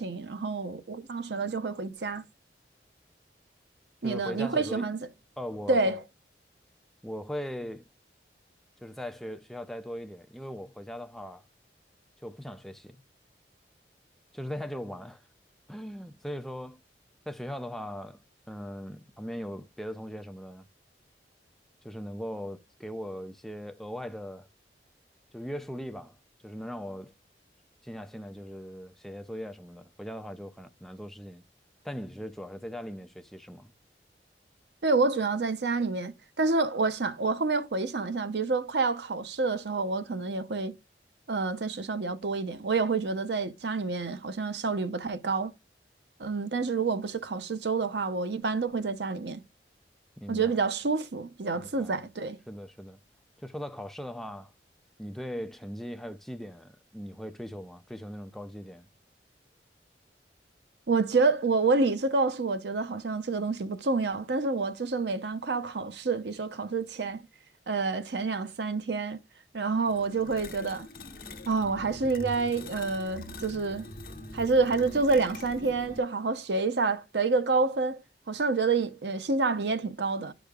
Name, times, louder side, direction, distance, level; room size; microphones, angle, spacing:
voice 1, 0.0-2.2 4.0-5.0 5.7-6.0 34.8-40.8 41.3-45.5 46.2-49.4 50.3-52.4 60.9-67.2 67.7-69.2 69.5-70.9 71.5-73.9 74.3-78.0 78.3-80.3, right 3 dB, 75° right, 0.7 m, -28 dB
voice 2, 4.0-4.8 5.4-5.8 7.0-7.8 8.8-11.5 12.2-13.0 14.3-15.2 15.7-16.8 17.3-20.7 21.8-24.5 25.3-26.2 26.4-27.1 27.8-31.4 31.8-33.7 50.2-50.6 51.6-51.9 52.5-53.0 53.4-54.5 55.0-58.9, equal, ahead, 0.4 m, -39 dB
sound 1, 69.9-76.0, left 1 dB, 50° left, 1.1 m, -43 dB
11.0 x 5.0 x 2.3 m
head